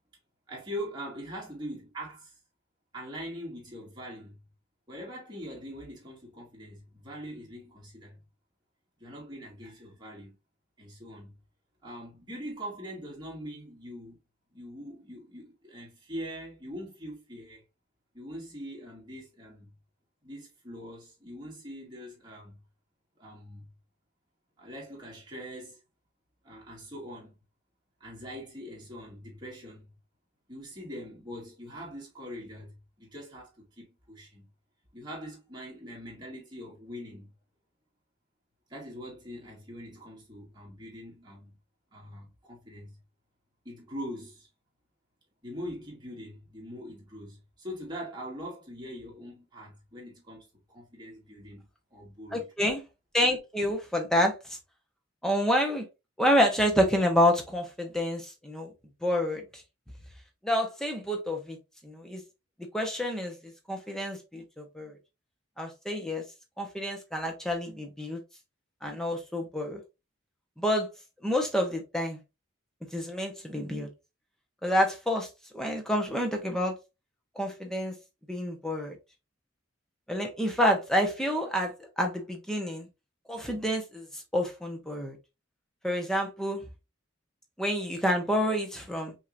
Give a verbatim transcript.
I feel um, it has to do with acts aligning with your value. Whatever thing you are doing when it comes to confidence, value is being considered. You are not going against your value, and so on. Um, building confidence does not mean you you will- you you uh, fear. You won't feel fear. You won't see um this um these flaws. You won't see this um um. Uh, let's look at stress uh, and so on, anxiety and so on, depression. You see them, but you have this courage that you just have to keep pushing. You have this mind uh, mentality of winning. That is what thing I feel when it comes to um, building um, uh, confidence. It grows. The more you keep building, the more it grows. So to that, I would love to hear your own part when it comes to confidence building or boldly. Okay, thank you for that. Um, when we when we're actually talking about confidence, you know, borrowed. Now, I'd say both of it. You know, is the question is is confidence built or borrowed? I'll say yes. Confidence can actually be built and also borrowed, but most of the time, it is meant to be built. Because at first, when it comes when we talk about confidence being borrowed, well, in in fact, I feel at at the beginning, confidence is often borrowed. For example, when you can borrow it from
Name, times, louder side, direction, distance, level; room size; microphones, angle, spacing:
voice 1, 0.5-2.4 2.9-4.4 4.9-8.2 9.0-10.3 10.8-11.4 11.8-14.2 14.5-17.6 18.1-19.7 20.2-22.6 23.2-23.7 24.6-25.8 26.4-27.3 28.0-29.9 30.5-34.5 34.9-37.3 38.7-41.6 41.9-43.0 43.6-44.5 45.4-52.5, equal, 20° right, 2.1 m, -42 dB
voice 2, 52.3-52.8 53.1-54.6 55.2-55.8 56.2-58.7 59.0-59.4 60.4-61.6 61.8-62.2 62.7-65.0 65.6-66.2 66.6-68.2 68.8-69.8 70.6-70.9 71.2-72.2 72.9-73.9 74.6-75.3 75.5-76.8 77.3-77.9 78.3-79.0 80.1-82.9 83.3-85.2 85.8-86.6 87.6-89.1, equal, 5° left, 1.1 m, -28 dB
5.5 x 3.1 x 2.6 m
head